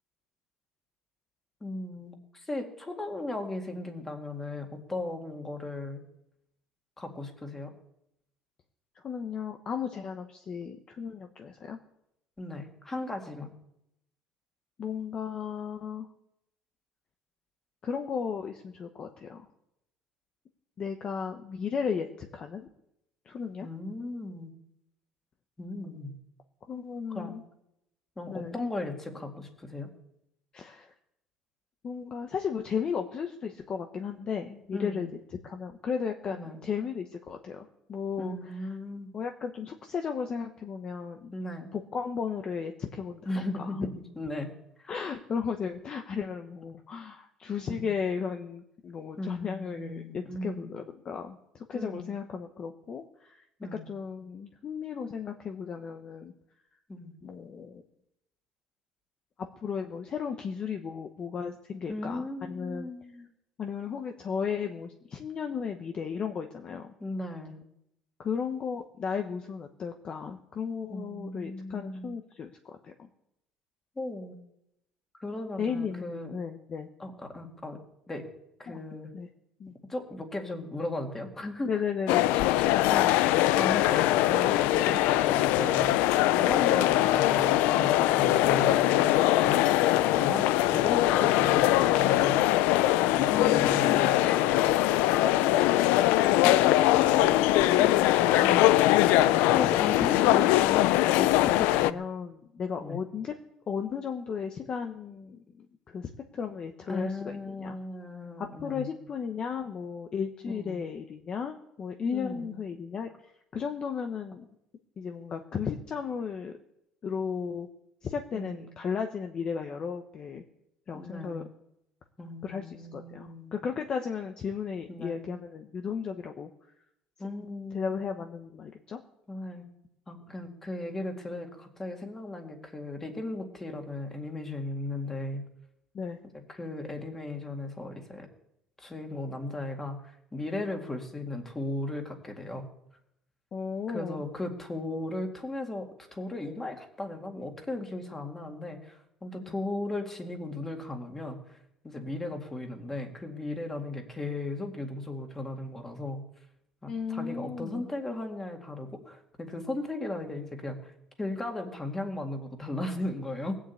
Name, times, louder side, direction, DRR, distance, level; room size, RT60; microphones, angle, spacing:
voice 1, 1.6-6.0 7.0-7.7 12.4-13.5 23.6-24.5 25.6-26.1 27.1-27.3 28.2-29.9 34.7-35.1 36.3-36.6 38.2-39.1 41.3-41.7 43.3-44.5 47.7-48.0 49.2-50.7 51.7-52.1 53.6-53.9 56.9-57.2 61.9-63.3 67.0-67.6 70.9-72.1 74.0-74.4 75.2-76.3 77.0-77.8 78.1-78.3 78.6-79.1 79.9-81.8 82.9-83.1 83.5-86.0 86.3-89.7 90.2-92.6 93.2-94.6 102.8-103.0 106.9-108.9 110.6-110.9 112.1-112.6 118.3-118.7 120.9-121.4 122.2-123.5 124.9-125.2 127.2-127.8 129.3-129.7 130.1-135.4 136.5-138.3 138.8-142.7 143.9-151.6 151.8-156.2 156.8-160.9 161.2-163.6, left 2 dB, 10° left, 3 dB, 2.1 m, -37 dB
voice 2, 8.9-11.8 14.8-16.1 17.8-19.5 20.8-22.7 23.3-23.7 26.7-27.4 28.3-28.6 30.5-30.9 31.8-35.1 35.4-38.7 39.1-41.3 41.7-43.8 44.9-53.4 53.7-56.3 57.2-57.8 59.6-62.9 63.6-66.9 68.2-73.1 75.6-76.9 78.7-78.8 79.1-79.3 79.6-79.7 81.6-82.7 93.3-94.3 96.4-98.8 99.5-103.4 103.7-107.8 108.4-114.5 115.0-116.6 117.0-117.7 118.0-120.4 120.9-121.4 122.4-126.5 127.7-129.0 135.9-136.2 143.5-144.2 149.4-149.5 156.9-157.9, left 6 dB, 30° left, 5 dB, 0.9 m, -35 dB
sound 1, 82.1-101.9, left 15 dB, 85° left, 0.5 m, -22 dB
19.0 x 7.5 x 8.4 m, 0.80 s
cardioid pair, 160°, 3 cm